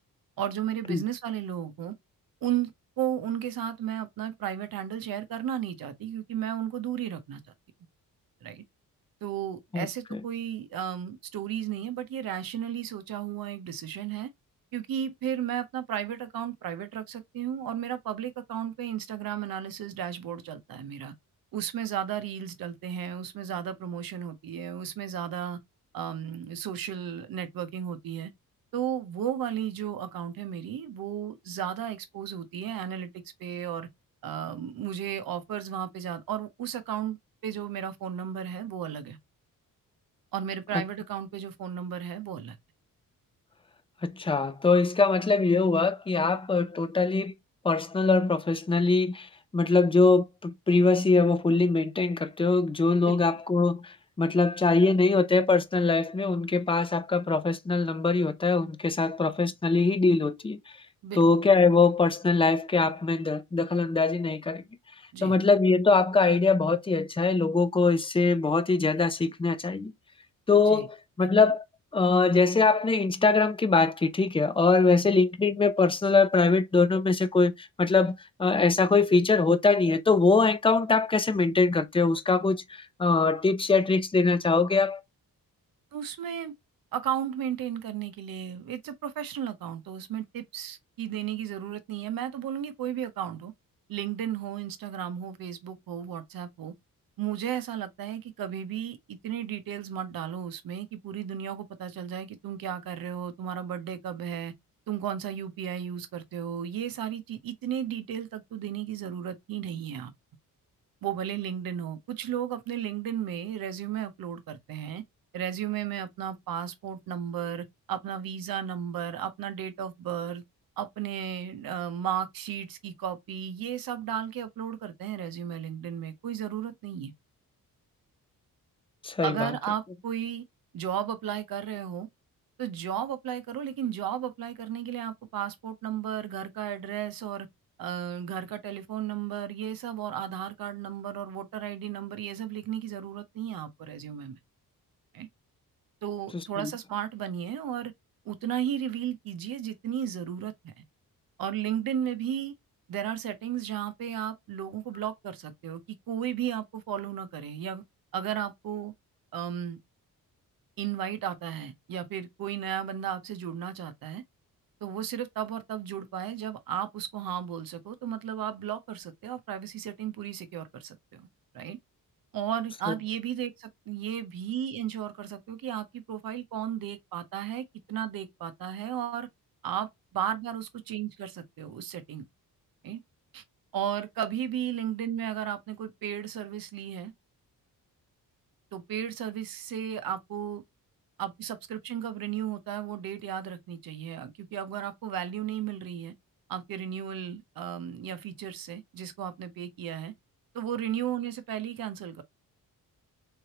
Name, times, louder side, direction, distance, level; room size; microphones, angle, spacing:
voice 1, 0.4-2.0 2.4-7.4 8.4-8.6 9.2-14.3 14.7-21.1 21.5-25.6 25.9-28.3 28.7-33.1 33.4-33.9 34.2-37.2 37.4-39.2 40.3-42.6 53.1-53.2 61.0-61.2 65.1-65.4 70.7-70.9 71.2-71.3 74.9-75.1 85.9-86.5 86.9-93.5 93.9-96.7 97.2-104.5 104.9-110.1 111.0-115.0 115.3-120.4 120.8-127.1 129.2-130.4 130.7-132.1 132.6-137.5 137.8-144.4 145.1-145.3 146.0-147.9 148.3-150.7 151.4-152.5 152.9-157.8 158.1-158.9 159.3-159.8 160.8-164.2 164.8-171.3 171.5-171.8 172.3-179.3 179.6-182.2 182.8-183.0 183.3-183.4 183.7-187.1 188.7-190.6 191.2-196.1 196.5-200.1 200.5-202.2, right 10 dB, 70° right, 0.8 m, -34 dB
voice 2, 9.7-10.2 40.7-40.8 44.0-47.3 47.6-60.6 61.2-64.6 65.2-69.9 70.5-71.6 71.9-78.1 78.4-85.0 129.0-129.5 146.3-146.7, left 4 dB, 15° left, 0.5 m, -23 dB
3.7 x 3.3 x 2.8 m
cardioid pair, 105°, 36 cm